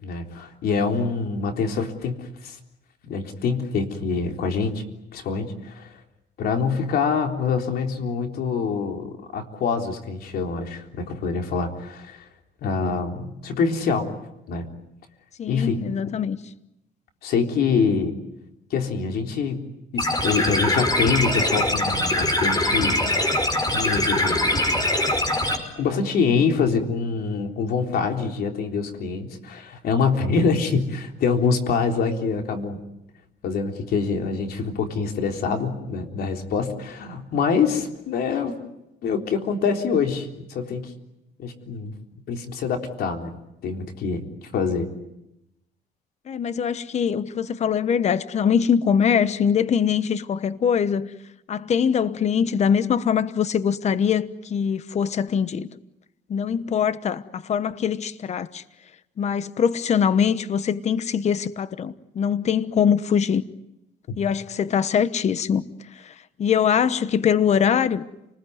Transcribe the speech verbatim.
né? E é um- uma atenção que tem que, a gente tem que ter que, com a gente, principalmente, para não ficar com relacionamentos muito aquosos, que a gente chama, acho, né? Que eu poderia falar. Ah, superficial, né? Sim, Enfim, exatamente. sei que, que assim, a gente, a gente atende o pessoal com bastante, como eu digo, com bastante ênfase, com, com vontade de atender os clientes. É uma pena que tem alguns pais lá que acabam fazendo com que a gente, a gente fique um pouquinho estressado, né, da resposta, mas, né, é o que acontece hoje. Só tem que, acho que, no princípio, se adaptar, né? Tem muito o que, que fazer. É, mas eu acho que o que você falou é verdade, principalmente em comércio, independente de qualquer coisa, atenda o cliente da mesma forma que você gostaria que fosse atendido. Não importa a forma que ele te trate, mas profissionalmente você tem que seguir esse padrão, não tem como fugir. E eu acho que você está certíssimo. E eu acho que pelo horário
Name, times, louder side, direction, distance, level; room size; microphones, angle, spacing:
voice 1, 0.0-2.6 3.0-4.8 5.1-5.9 6.4-12.3 12.6-14.1 14.5-14.7 15.5-15.8 17.2-18.2 18.7-19.6 19.9-23.0 23.7-24.6 25.8-32.8 33.4-38.5 39.0-40.9 41.4-41.9 42.3-43.3 43.6-44.9 64.1-64.2, left 5 dB, 65° left, 3.7 m, -25 dB
voice 2, 15.4-16.4 46.3-51.1 51.5-55.7 56.3-58.6 59.2-63.4 64.2-65.6 66.0-66.1 66.4-68.0, left 7 dB, 40° left, 1.1 m, -22 dB
sound 1, 20.0-25.6, left 1 dB, 25° left, 5.0 m, -22 dB
29.5 x 20.5 x 9.5 m
cardioid pair, 110°, 17 cm